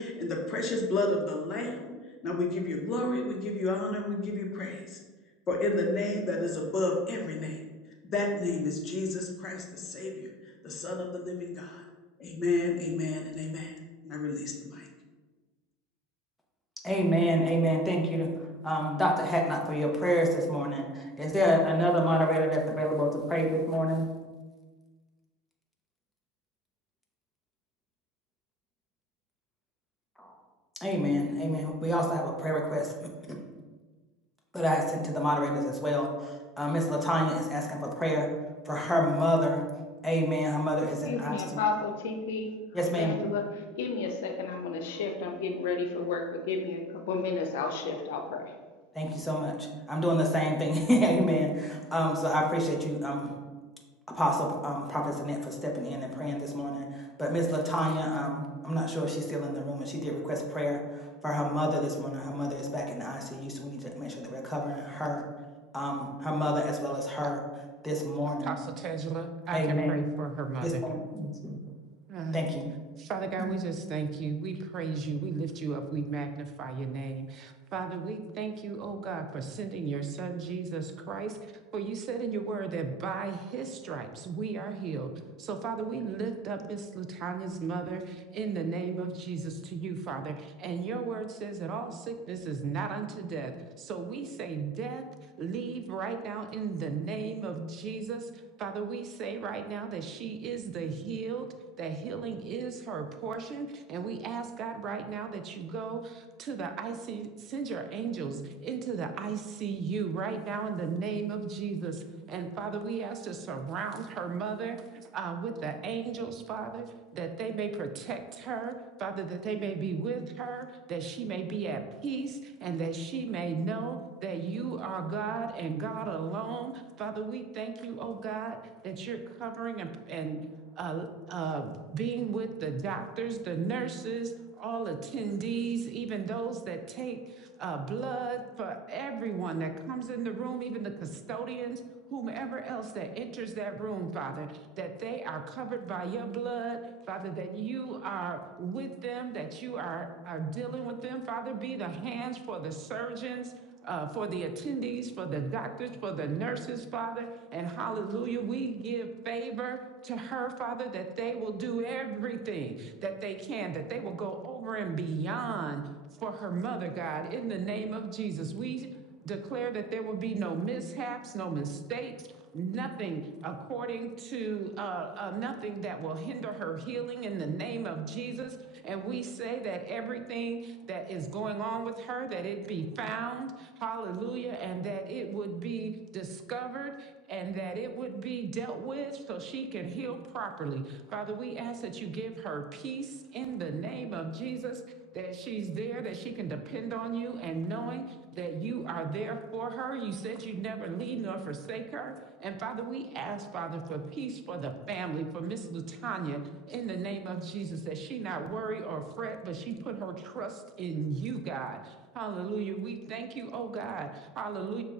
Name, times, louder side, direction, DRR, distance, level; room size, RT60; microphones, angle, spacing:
voice 1, 0.0-1.9 2.2-5.0 5.5-7.6 8.0-10.3 10.6-11.8 12.2-13.8 14.0-14.9, left 2 dB, 40° left, 0 dB, 0.8 m, -31 dB
voice 2, 16.8-18.3 18.6-24.1 30.2-30.3 30.8-33.4 34.5-38.3 38.6-39.6 40.0-41.6 42.7-43.2 48.9-53.3 54.1-65.2 65.7-67.4 67.8-68.5 69.5-70.0 70.6-71.6 72.3-72.6 73.4-73.5, equal, 5° left, -1 dB, 0.8 m, -29 dB
voice 3, 41.0-48.6, left 4 dB, 80° left, 4 dB, 0.4 m, -32 dB
voice 4, 68.4-70.9 72.1-72.5 73.0-85.1 85.4-130.4 130.8-141.8 142.1-153.5 153.8-165.8 166.2-194.8 195.1-206.4 206.7-214.8, right 5 dB, 45° right, 7 dB, 0.3 m, -35 dB
6.4 x 2.2 x 2.5 m, 1.3 s
supercardioid pair, 110°, 0 cm